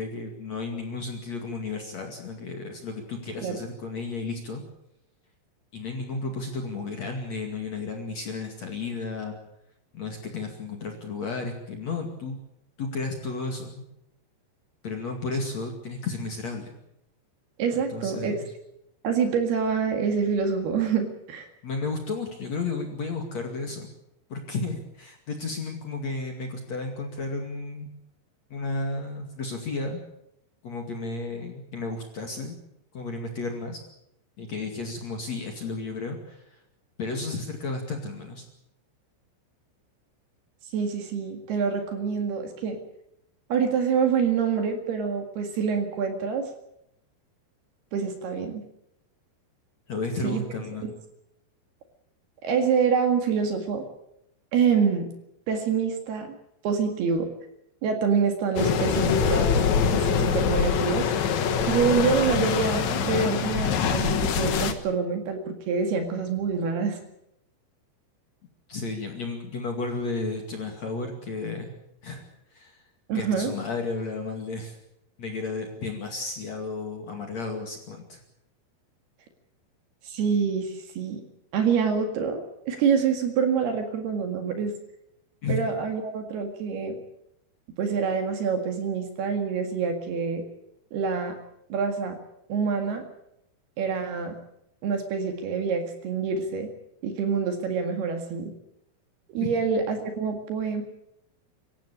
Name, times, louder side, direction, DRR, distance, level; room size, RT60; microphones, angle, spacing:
voice 1, 0.0-4.6 5.7-9.4 9.9-12.4 12.8-13.9 14.8-16.7 17.7-18.5 21.6-23.9 24.3-27.9 28.5-30.0 30.6-32.6 32.9-33.8 34.4-36.6 37.0-38.5 49.9-50.9 68.7-71.7 72.0-72.2 72.5-72.8 73.1-74.8 75.2-78.2 85.4-85.6, left 3 dB, 45° left, 3 dB, 2.8 m, -33 dB
voice 2, 17.6-18.4 19.0-21.5 40.7-42.8 43.5-46.5 47.9-48.6 50.2-50.4 50.8-50.9 52.4-53.9 54.5-55.1 55.5-56.3 56.6-57.3 57.8-59.6 59.9-61.1 61.6-67.0 73.1-73.5 80.1-81.2 81.5-84.7 85.5-87.0 87.8-90.4 90.9-91.4 91.7-92.2 92.5-93.0 93.8-94.3 94.8-96.7 97.0-98.5 99.3-100.8, right 6 dB, 60° right, 5 dB, 3.7 m, -26 dB
sound 1, 58.6-64.7, left 6 dB, 75° left, 1.7 m, -24 dB
24.5 x 15.0 x 8.7 m, 0.80 s
omnidirectional pair, 5.5 m